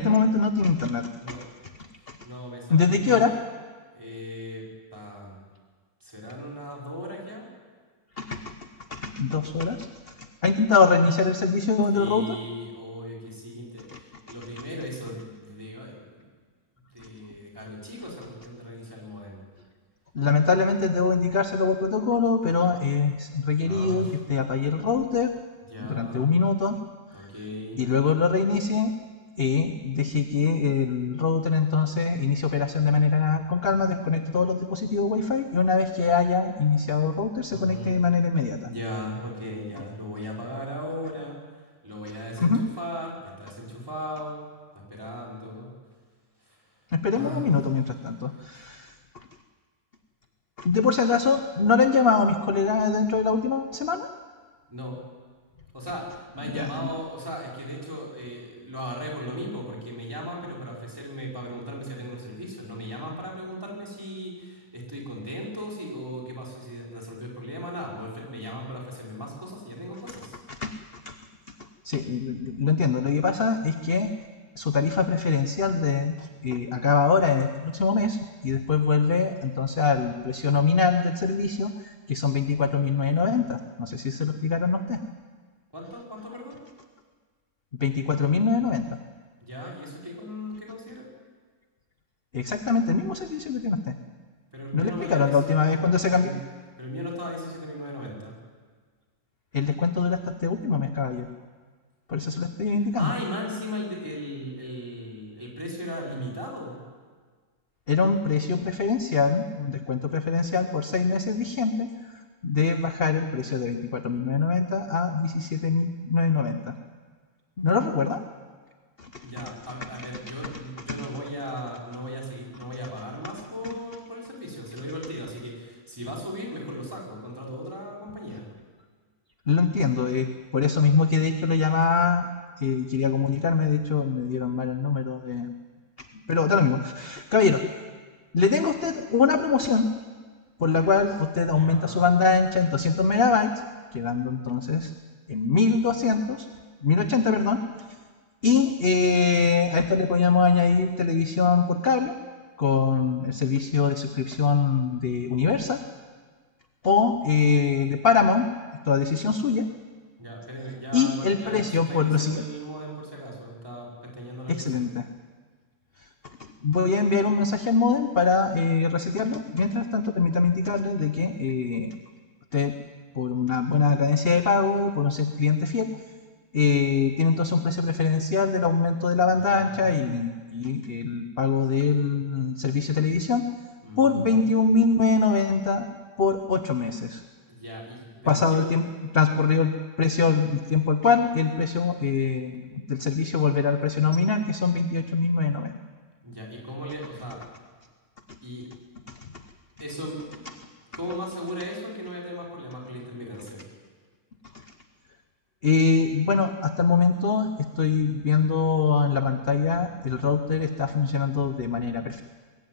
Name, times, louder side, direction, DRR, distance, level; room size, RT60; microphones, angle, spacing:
voice 1, 0.0-1.1 2.1-2.2 2.7-3.3 8.2-8.5 8.9-9.9 10.4-12.3 13.9-14.0 20.1-25.3 25.8-26.8 27.8-28.9 29.4-38.6 42.4-42.6 46.9-48.9 50.6-54.1 56.4-56.9 70.5-70.7 71.1-71.2 71.8-74.1 74.6-85.0 87.8-88.9 92.3-93.9 94.7-96.3 99.5-101.3 102.1-103.1 107.9-111.9 112.4-116.7 117.6-118.2 119.0-119.4 129.5-132.3 132.6-135.5 136.3-137.6 138.3-139.9 140.6-143.5 143.9-144.9 145.3-146.5 146.8-147.6 148.4-152.1 152.6-155.8 156.8-158.4 158.8-159.7 160.9-162.4 164.5-165.0 166.4-171.9 172.5-172.7 173.1-175.9 176.5-183.4 184.0-185.9 186.2-187.2 188.3-188.8 189.1-195.8 205.6-212.2, left 5 dB, 45° left, 7 dB, 1.1 m, -23 dB
voice 2, 2.2-3.2 3.9-5.4 6.0-7.5 11.9-16.3 16.9-19.4 23.6-24.2 25.7-26.4 27.1-27.9 37.5-38.0 38.6-41.4 41.8-44.5 44.7-45.7 46.5-46.6 47.1-47.5 48.3-48.7 54.7-55.0 55.7-70.4 85.7-86.6 89.4-91.1 94.5-95.8 96.1-96.4 96.8-98.4 102.9-106.8 119.2-128.5 141.5-142.1 160.2-164.9 179.2-180.0 183.8-184.4 187.5-188.7 196.2-197.4 198.4-198.7 199.8-200.2 201.0-203.6, equal, 15° right, -3 dB, 5.2 m, -37 dB
21.5 x 16.0 x 9.3 m, 1.5 s
omnidirectional pair, 1.6 m